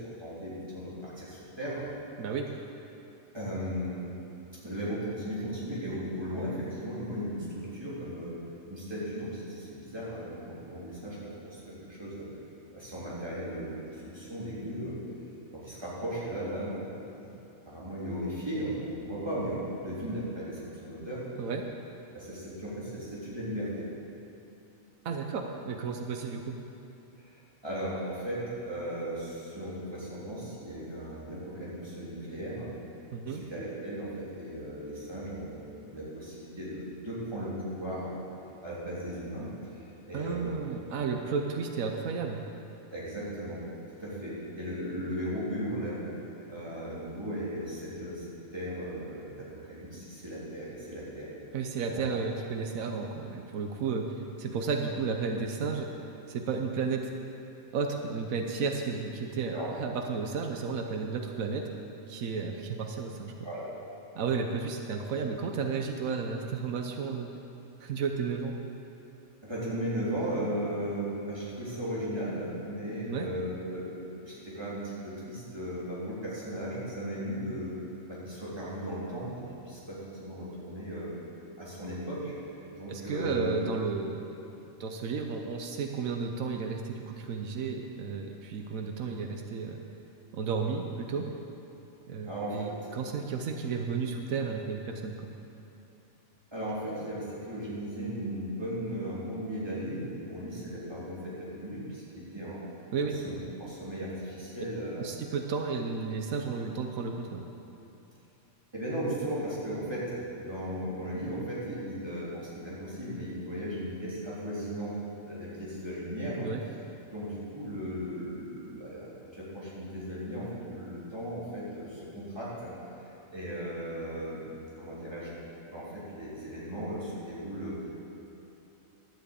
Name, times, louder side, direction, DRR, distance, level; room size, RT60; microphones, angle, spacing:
voice 1, 0.0-1.9 3.3-4.0 4.6-8.4 8.7-12.2 12.7-15.0 15.5-16.8 17.1-17.3 17.6-21.2 22.1-23.9 27.2-32.7 33.3-38.1 38.6-39.5 39.7-40.6 42.9-43.6 44.0-46.2 46.5-48.3 48.5-51.3 51.9-52.0 59.5-59.7 63.4-63.7 69.4-73.9 74.1-77.7 78.1-81.1 81.6-82.3 82.7-83.6 92.2-92.9 93.3-93.4 96.5-102.6 103.2-103.3 103.6-105.0 108.7-114.9 115.2-116.5 117.1-122.7 123.3-124.5 124.7-125.3 125.7-127.8, equal, 20° right, -9 dB, 3.5 m, -36 dB
voice 2, 25.0-26.5 33.1-33.4 40.1-42.4 51.5-54.1 54.4-55.9 56.3-57.0 57.7-61.6 62.1-63.3 64.1-67.3 67.8-68.5 73.0-73.3 82.9-84.3 84.8-89.8 90.3-91.3 92.1-95.3 102.9-103.2 105.0-107.4 116.4-116.6, right 5 dB, 85° right, 3 dB, 1.2 m, -33 dB
11.5 x 8.0 x 8.4 m, 2.9 s
omnidirectional pair, 1.4 m